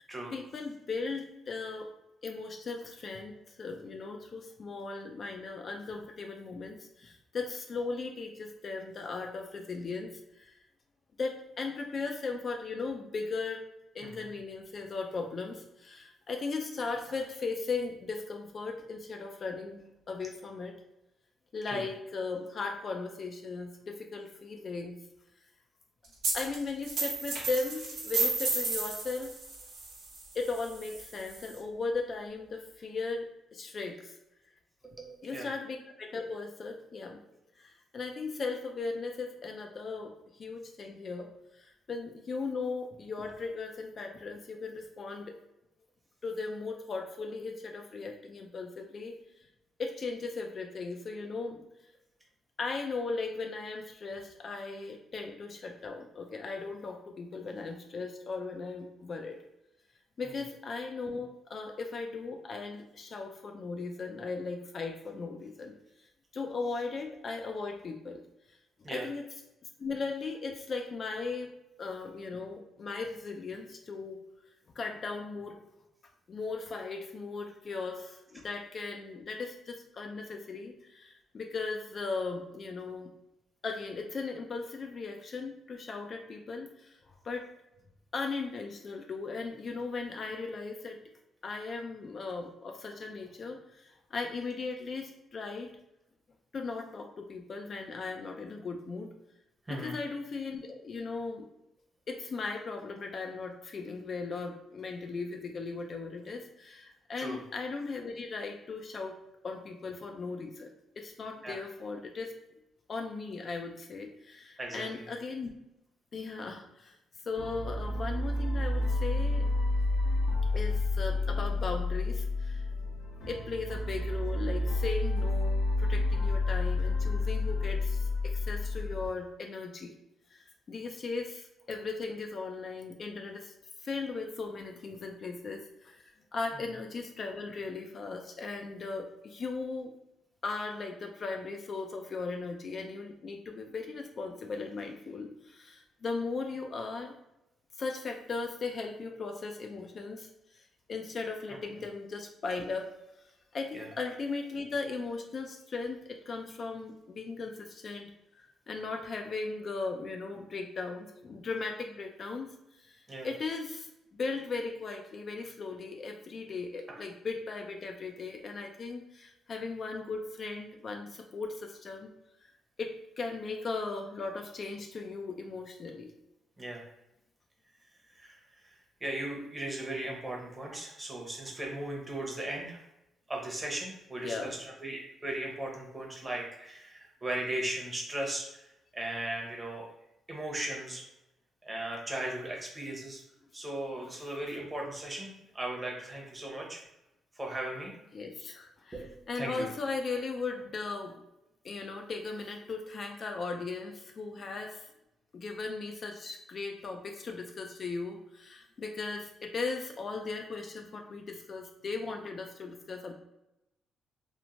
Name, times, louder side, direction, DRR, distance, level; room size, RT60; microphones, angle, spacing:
voice 1, 0.0-1.9 2.2-10.6 11.2-13.6 13.9-20.8 21.5-24.9 26.3-29.4 30.3-34.2 35.2-37.2 37.6-45.4 46.2-49.2 49.8-51.6 52.6-59.4 60.2-65.8 66.3-68.2 68.5-68.6 68.9-69.2 69.8-74.2 74.8-75.6 76.3-83.1 83.6-87.0 87.2-87.5 88.1-91.0 91.4-95.7 96.5-99.1 99.7-101.5 102.1-112.3 112.9-115.5 116.1-117.0 117.2-119.5 120.5-122.7 123.3-129.9 130.3-139.9 140.4-147.2 147.7-150.6 150.9-152.9 153.5-172.1 172.8-176.1 184.2-184.6 198.1-201.2 201.6-204.9 205.3-213.1, left 4 dB, 45° left, 3 dB, 0.3 m, -37 dB
sound 1, 26.2-26.6 26.8-31.5, right 3 dB, 80° right, 0.7 m, -33 dB
voice 2, 34.8-35.5 68.8-69.1 99.7-100.0 107.2-107.4 111.4-111.6 114.6-115.1 153.7-153.9 163.1-163.3 166.9-167.0 176.6-176.8 178.1-178.8 179.0-182.8 183.3-188.7 188.9-189.9 190.3-191.0 191.6-193.2 193.5-196.8 197.3-198.0 198.9-199.7, right 1 dB, 20° right, -1 dB, 0.7 m, -37 dB
sound 2, 117.3-129.1, left 2 dB, 75° left, 0.7 m, -30 dB
3.0 x 2.0 x 2.5 m, 0.88 s
cardioid pair, 105°, 0 cm